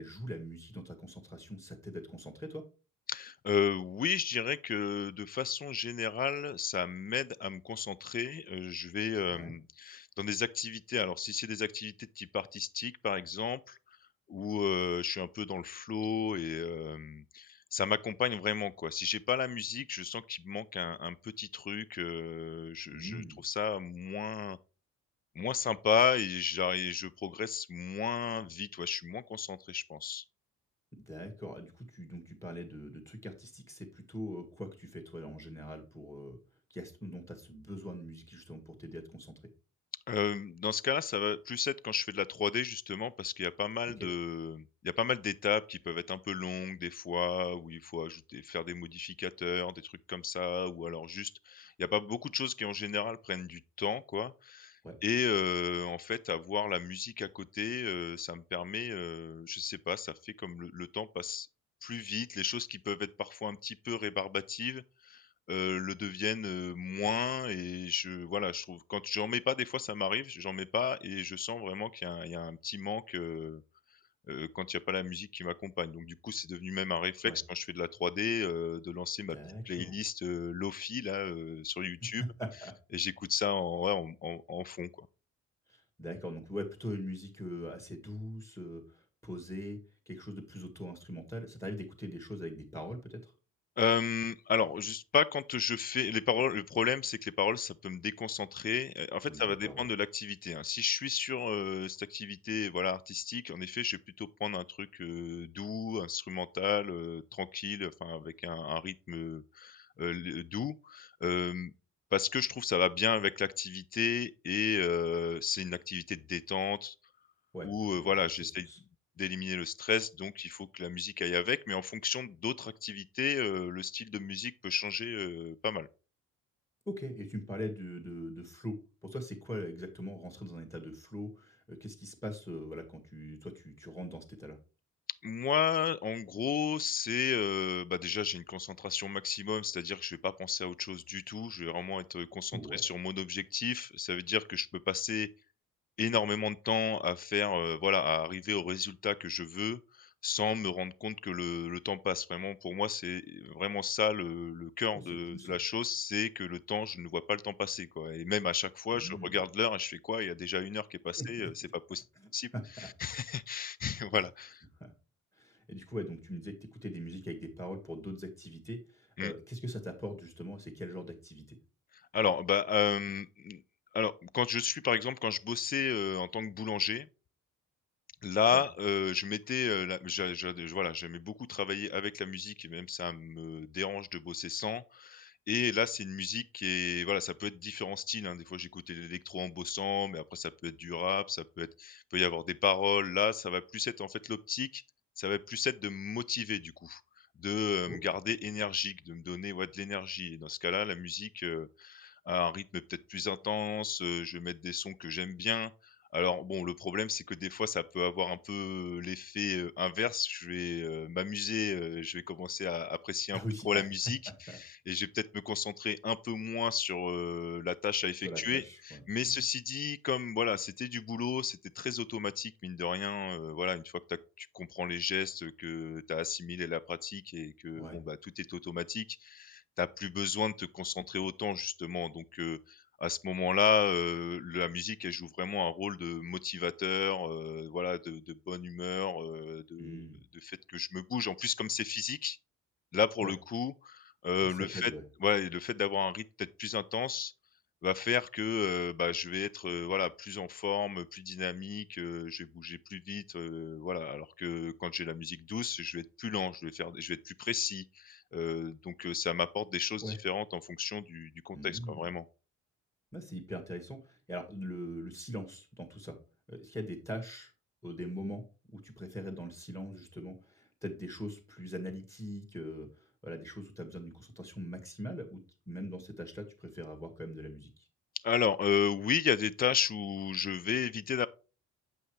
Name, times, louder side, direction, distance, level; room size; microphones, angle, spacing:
voice 1, 0.0-2.6 9.3-9.5 22.9-23.4 30.9-36.4 36.7-39.3 44.0-44.1 54.8-54.9 77.2-77.4 79.3-80.0 82.2-82.7 85.7-89.8 90.1-93.3 99.3-99.9 117.5-117.7 118.0-118.1 118.4-118.8 126.9-134.6 142.5-142.8 154.9-155.6 158.9-159.4 161.2-161.3 162.2-162.9 164.8-164.9 165.4-166.6 166.8-171.6 178.5-178.6 197.9-198.0 213.3-213.9 214.5-214.6 218.2-219.4 227.7-228.0 239.8-240.2 243.2-243.3 244.5-245.0 260.0-260.2 261.5-262.1 263.1-266.2 266.5-267.5 267.8-268.4 268.7-275.4 275.7-277.9, equal, 10° left, 1.7 m, -42 dB
voice 2, 3.1-13.8 14.3-24.6 25.4-30.2 40.1-54.7 55.0-61.5 61.8-65.2 65.5-73.6 74.3-79.4 79.7-82.2 82.9-85.1 93.8-111.7 112.1-116.9 117.6-118.7 119.2-125.9 135.2-145.3 146.0-161.5 161.9-162.0 162.3-162.5 162.8-164.6 169.2-169.3 172.1-173.6 173.9-177.1 178.2-194.8 195.2-197.0 197.4-240.0 240.4-242.4 242.9-244.9 245.2-247.3 247.8-262.2 278.2-281.3, left 7 dB, 30° left, 0.4 m, -33 dB
7.6 x 5.5 x 3.2 m
cardioid pair, 90°, 30 cm